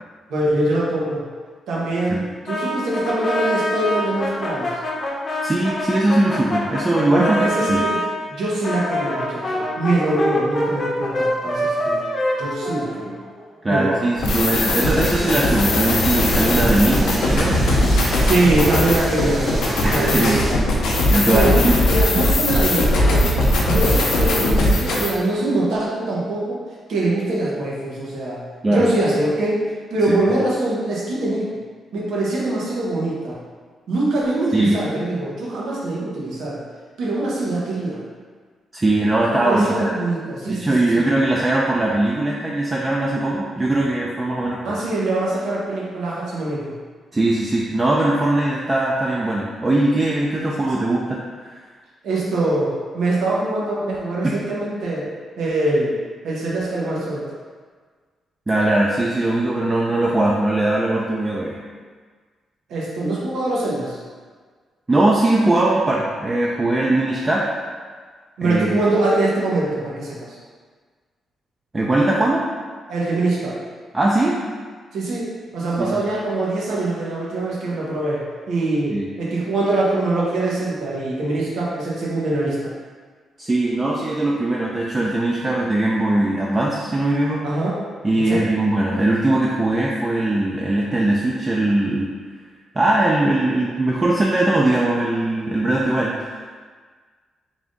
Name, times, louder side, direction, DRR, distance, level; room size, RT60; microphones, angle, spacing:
voice 1, 0.3-1.2 1.7-4.7 7.1-8.0 8.3-12.0 12.4-13.2 13.7-14.1 18.2-19.5 19.9-20.6 21.3-23.3 23.7-26.6 26.9-28.4 28.7-29.6 29.9-31.4 31.9-33.4 33.9-36.6 37.0-38.0 39.4-40.7 44.6-46.6 50.8-50.9 52.0-55.0 55.4-56.0 56.2-57.2 62.7-64.0 68.4-70.4 72.9-73.5 74.9-75.3 75.5-82.7 87.4-87.8 88.3-88.4, right 2 dB, 80° right, -5 dB, 1.0 m, -23 dB
Brass instrument, 2.5-8.1 8.6-13.4, left 1 dB, 35° left, 0.7 m, -25 dB
voice 2, 5.4-7.8 13.6-17.6 19.8-20.5 21.1-21.5 28.6-28.9 34.5-34.8 38.7-40.0 40.5-44.8 47.1-51.6 54.2-54.3 58.5-61.6 64.9-67.5 68.4-68.7 71.7-72.5 73.9-74.4 75.8-76.0 78.9-79.1 83.4-87.4 88.0-92.1 92.7-96.1, right 2 dB, 20° right, -4 dB, 0.3 m, -20 dB
sound 1, 14.2-25.1, left 1 dB, 90° left, 0.6 m, -19 dB
sound 2, 14.7-20.6, equal, 35° right, 1.3 m, -27 dB
3.4 x 2.6 x 3.6 m, 1.5 s
cardioid pair, 130°, 0 cm